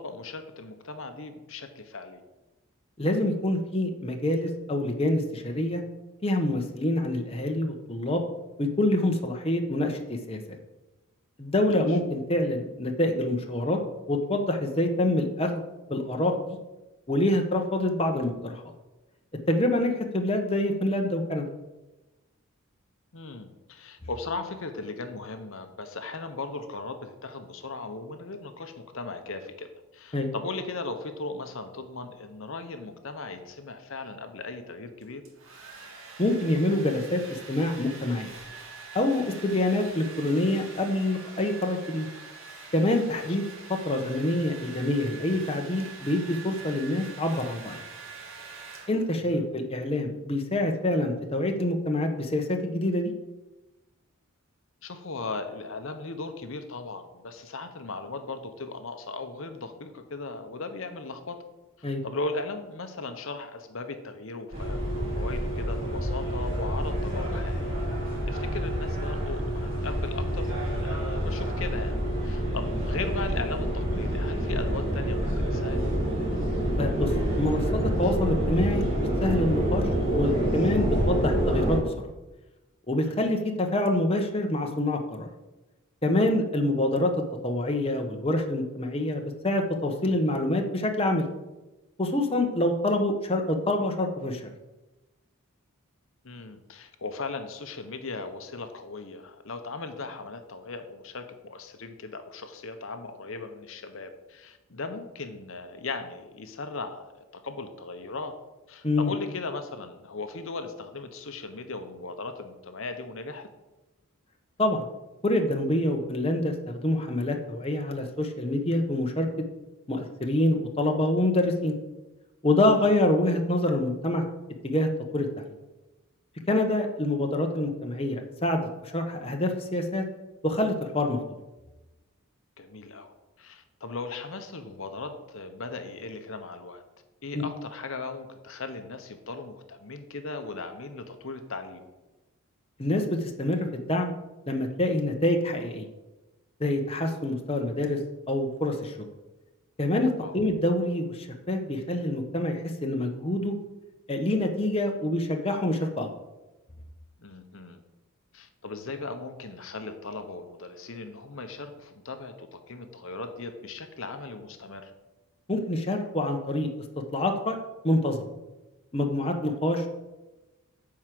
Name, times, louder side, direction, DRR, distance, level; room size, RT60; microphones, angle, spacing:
voice 1, 0.0-2.2 11.7-11.8 23.1-35.2 43.1-43.3 49.2-49.5 54.8-61.4 62.0-67.9 68.3-70.5 70.8-71.9 72.2-75.8 83.0-83.2 90.0-90.3 96.2-107.1 107.3-108.3 108.7-113.5 122.7-122.8 132.6-136.8 137.2-141.9 150.2-150.3 157.2-157.8 158.3-164.9, left 3 dB, 60° left, 8 dB, 0.9 m, -38 dB
voice 2, 3.0-5.8 6.2-8.2 8.6-10.6 11.4-13.8 14.1-15.6 15.9-16.6 17.1-18.6 19.5-21.5 30.1-30.3 36.2-38.3 38.9-42.1 42.7-47.8 48.9-53.1 61.8-62.0 76.8-77.1 77.4-82.1 82.9-85.3 86.0-87.1 87.4-91.2 92.0-94.5 108.8-109.1 114.6-114.8 115.2-119.3 119.9-121.7 122.4-124.2 124.6-125.5 126.5-130.0 130.4-131.2 137.3-137.4 142.8-144.1 144.5-145.8 146.6-148.0 148.3-149.0 149.8-153.5 154.1-156.1 165.5-166.7 167.1-167.6 167.8-168.3 168.9-169.9, left 1 dB, 25° left, 3 dB, 0.9 m, -26 dB
Domestic sounds home sounds, 35.0-49.3, right 4 dB, 65° right, 2.1 m, -44 dB
sound 1, 64.5-81.8, equal, 25° right, 3.8 m, -27 dB
9.5 x 4.8 x 7.6 m, 1.1 s
head